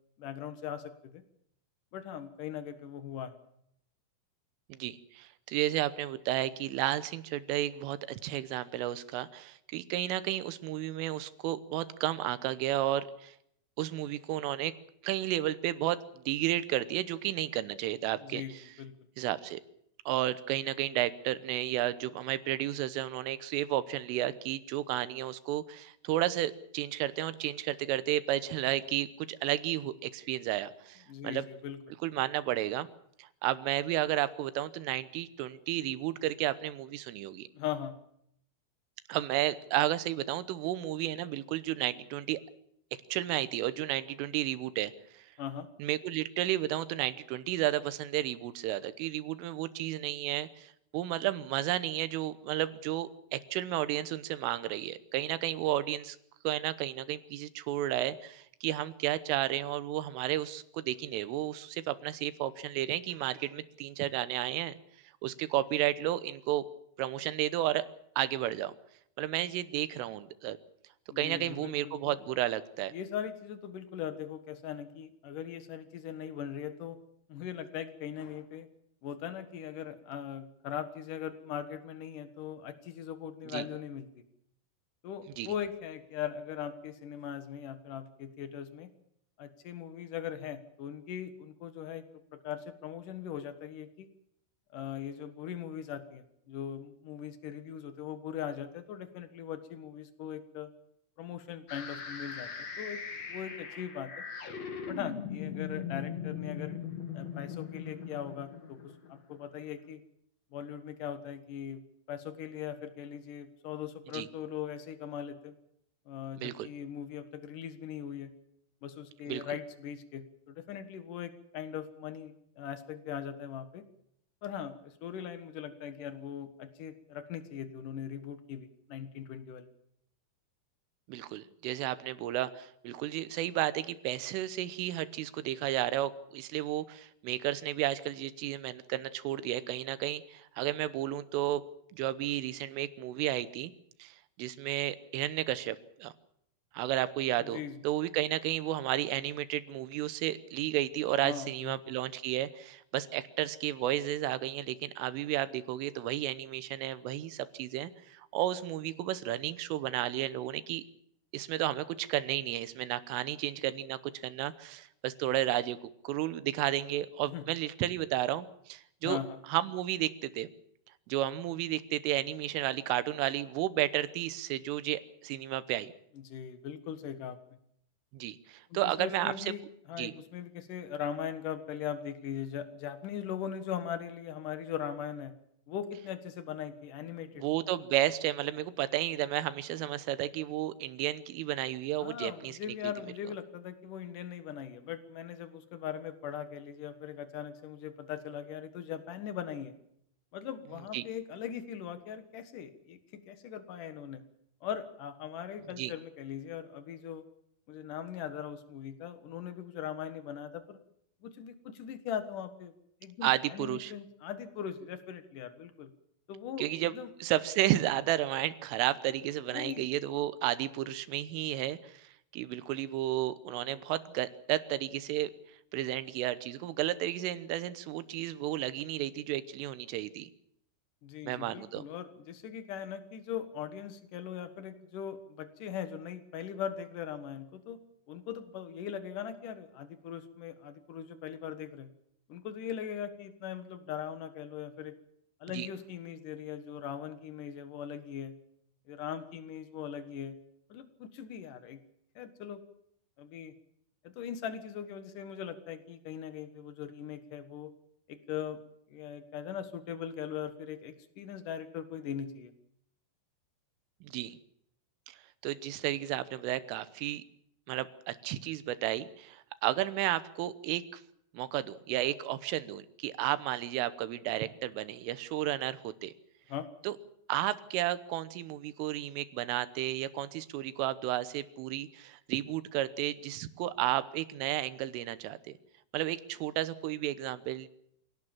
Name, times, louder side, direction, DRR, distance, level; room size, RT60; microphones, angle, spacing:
voice 1, 0.2-1.2 1.9-3.3 18.2-18.5 18.8-18.9 31.1-31.8 37.5-37.9 45.4-45.7 71.1-72.2 72.9-77.0 77.3-78.7 79.0-84.2 85.0-88.9 89.4-92.1 92.3-94.1 94.7-100.7 101.2-103.0 103.3-104.2 104.9-106.8 107.1-110.0 110.5-111.8 112.1-115.5 116.1-118.3 118.8-123.9 124.4-129.7 147.4-147.8 151.2-151.8 167.3-167.4 169.0-169.4 176.1-177.6 178.7-179.6 179.9-185.3 185.7-187.4 192.0-199.7 200.3-204.2 204.6-207.2 207.7-210.8 211.2-212.7 213.0-215.9 216.3-217.1 219.5-219.9 231.0-237.8 238.1-241.9 242.3-245.0 245.4-248.4 248.9-250.4 250.7-251.8 252.2-252.6 253.2-253.5 254.0-257.7 258.1-258.6 258.9-262.5 276.5-276.7, left 9 dB, 60° left, 10 dB, 2.3 m, -40 dB
voice 2, 4.7-13.4 13.8-14.7 15.0-16.0 16.3-18.4 19.2-19.6 20.1-31.4 32.0-32.9 33.2-37.5 39.1-42.4 43.1-45.3 45.8-56.2 56.5-64.7 65.2-66.6 67.0-67.9 68.2-68.7 69.2-70.6 71.2-72.9 83.5-83.7 85.4-85.5 114.1-114.3 116.4-116.7 119.3-119.4 131.1-141.6 141.9-143.7 144.0-146.1 146.8-160.8 161.3-165.8 166.1-169.2 169.5-170.5 171.1-175.9 178.1-179.5 180.0-180.1 187.4-192.6 200.9-201.1 205.8-205.9 213.2-213.9 216.6-216.9 217.2-225.3 225.7-230.3 231.3-231.8 245.5-245.7 264.0-264.4 265.1-265.2 265.4-267.2 267.7-271.0 271.3-276.1 276.8-276.9 277.3-285.5 285.9-287.7, right 14 dB, 85° right, 14 dB, 3.6 m, -32 dB
sound 1, 101.7-109.6, left 7 dB, 45° left, 2.6 m, -40 dB
25.5 x 17.5 x 7.3 m, 0.73 s
omnidirectional pair, 5.6 m